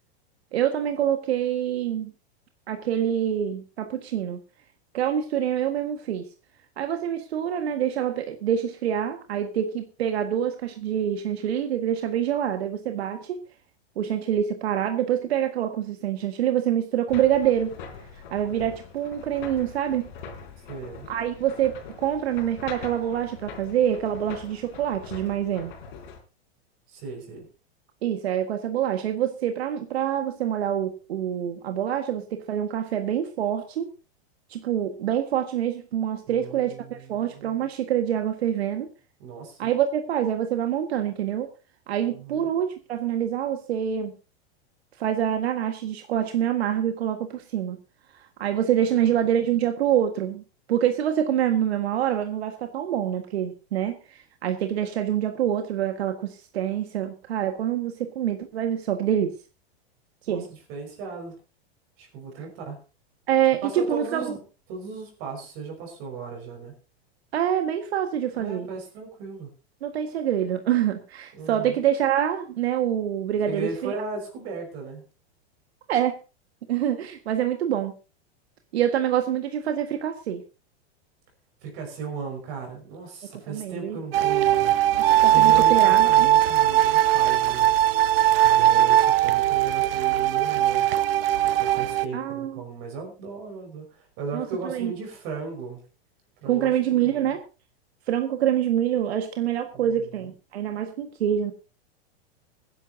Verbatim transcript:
Eu também coloquei aquele cappuccino, que é uma misturinha eu mesmo fiz. Aí você mistura, né? Deixa ela, deixa esfriar. Aí tem que pegar duas caixas de chantilly, tem que deixar bem gelada. Aí você bate o chantilly separado. Depois que pega aquela consistência de chantilly, você mistura com brigadeiro. Aí vai virar tipo um creminho, sabe? Sim. Aí você compra no mercado aquela bolacha pra fazer, aquela bolacha de chocolate, de maisena. Sei, sei. Isso, é com essa bolacha. Aí você, pra, pra você molhar o, o, a bolacha, você tem que fazer um café bem forte. Tipo, bem forte mesmo, tipo umas três hum. colheres de café forte pra uma xícara de água fervendo. Nossa. Aí você faz, aí você vai montando, entendeu? Aí, uhum. por último, pra finalizar, você faz a ganache de chocolate meio amargo e coloca por cima. Aí você deixa na geladeira de um dia pro outro. Porque se você comer na mesma hora, não vai ficar tão bom, né? Porque, né? Aí tem que deixar de um dia pro outro, ver aquela consistência. Cara, quando você comer, tu vai ver só que delícia. Que Nossa, é. diferenciado. Acho que eu vou tentar. É, e tipo, todos, no os, todos os passos, você já passou agora, já, né? É, bem fácil de fazer. É, parece tranquilo. Não tem segredo. Uhum. Só tem que deixar, né, o brigadeiro esfriar. Foi a descoberta, né? É. Mas é muito bom. E eu também gosto muito de fazer fricassê. Fricassê eu amo, cara. Nossa, eu faz tempo que eu não como. Fricassê de operar. Mas eu adoro, adoro. Mas eu Nossa, eu gosto muito de frango. frango. Com creme de milho, né? Frango com creme de milho, acho que é a melhor coisa que tem. Ainda mais com queijo.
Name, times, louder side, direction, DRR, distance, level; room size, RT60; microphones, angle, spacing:
voice 1, 0.5-2.1 2.7-4.4 4.9-6.3 6.8-13.4 14.0-17.8 18.3-20.1 21.1-25.7 28.0-33.9 34.5-38.9 39.6-41.5 41.9-44.1 45.0-47.8 48.4-50.4 50.7-59.3 60.3-60.5 63.3-64.3 67.3-68.7 69.8-73.9 75.9-76.2 76.7-77.9 78.7-80.4 83.5-84.0 85.0-86.3 92.1-92.6 94.3-94.9 96.5-97.4 98.1-101.5, right 10 dB, 80° right, 5 dB, 1.8 m, -26 dB
sound 1, 17.1-26.2, left 6 dB, 55° left, 4.1 m, -42 dB
voice 2, 20.7-21.1 26.9-27.5 36.3-37.6 39.2-39.7 42.1-42.5 48.9-49.2 60.3-61.4 62.0-62.8 63.6-64.4 64.7-66.7 68.3-69.5 71.3-71.8 73.5-75.0 81.6-84.8 85.3-87.7 88.0-90.9 91.4-95.8 96.4-96.8 97.0-97.4 99.7-100.3, right 4 dB, 30° right, 2 dB, 5.7 m, -37 dB
sound 2, 84.1-92.0, right 12 dB, 65° right, 0.8 m, -19 dB
22.5 x 10.5 x 2.8 m, 0.32 s
supercardioid pair, 180°, 32 cm